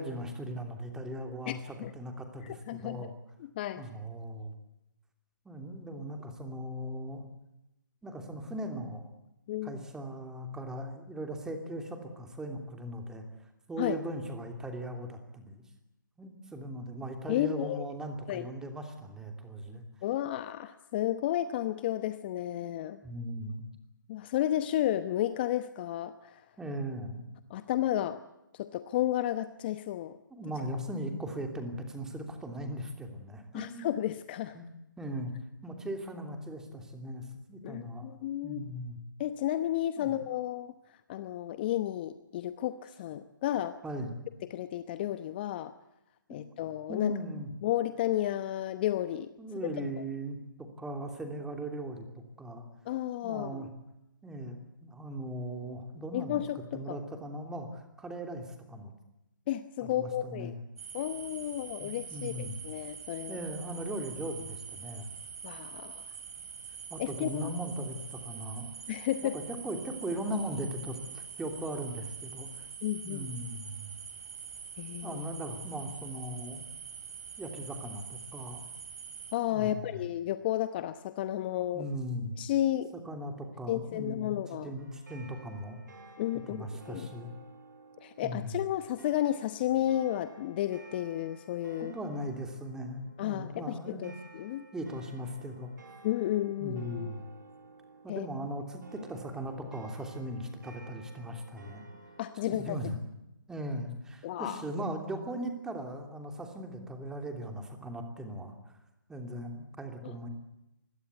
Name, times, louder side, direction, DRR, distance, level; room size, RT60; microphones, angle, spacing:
voice 1, 0.0-3.2 3.8-4.5 5.4-7.2 8.0-9.1 9.6-13.2 13.7-15.6 16.2-19.8 23.0-23.6 26.6-27.3 30.3-33.9 34.5-35.3 35.6-38.1 38.4-39.0 40.0-40.1 43.8-44.1 46.9-47.5 49.4-52.0 52.4-52.6 53.2-53.7 54.2-56.4 56.7-58.9 59.8-60.6 61.8-62.6 63.3-65.1 66.9-68.7 69.2-72.7 73.0-74.0 75.0-76.7 77.4-78.6 79.5-80.0 81.7-82.4 83.0-85.8 86.5-87.3 88.2-88.6 91.8-94.1 94.7-95.7 96.6-97.3 98.0-101.8 102.5-103.0 103.5-108.6 109.1-110.3, right 1 dB, 5° right, 5 dB, 3.0 m, -38 dB
voice 2, 2.4-3.1 3.4-3.8 9.5-9.8 13.8-14.0 17.3-17.8 18.3-18.4 20.0-23.0 24.1-26.5 27.5-28.2 28.5-30.2 33.5-34.6 37.6-38.7 39.2-43.8 44.4-45.7 46.3-47.1 47.6-49.3 49.6-49.7 52.8-53.7 56.1-57.0 59.5-60.6 60.9-63.4 65.4-66.0 67.0-67.5 68.9-69.4 72.8-73.3 74.8-75.2 79.3-81.9 82.4-82.9 83.7-84.7 86.2-87.1 88.0-91.9 93.2-94.6 96.0-97.2 98.1-98.3 102.2-102.8 104.2-104.6 110.0-110.1, left 12 dB, 30° left, 12 dB, 0.9 m, -32 dB
sound 1, 60.8-79.3, right 7 dB, 45° right, 5.4 m, -45 dB
sound 2, 84.8-102.8, right 2 dB, 60° right, 4.7 m, -54 dB
26.0 x 21.5 x 8.2 m, 0.92 s
figure-of-eight pair, 145°, 11 cm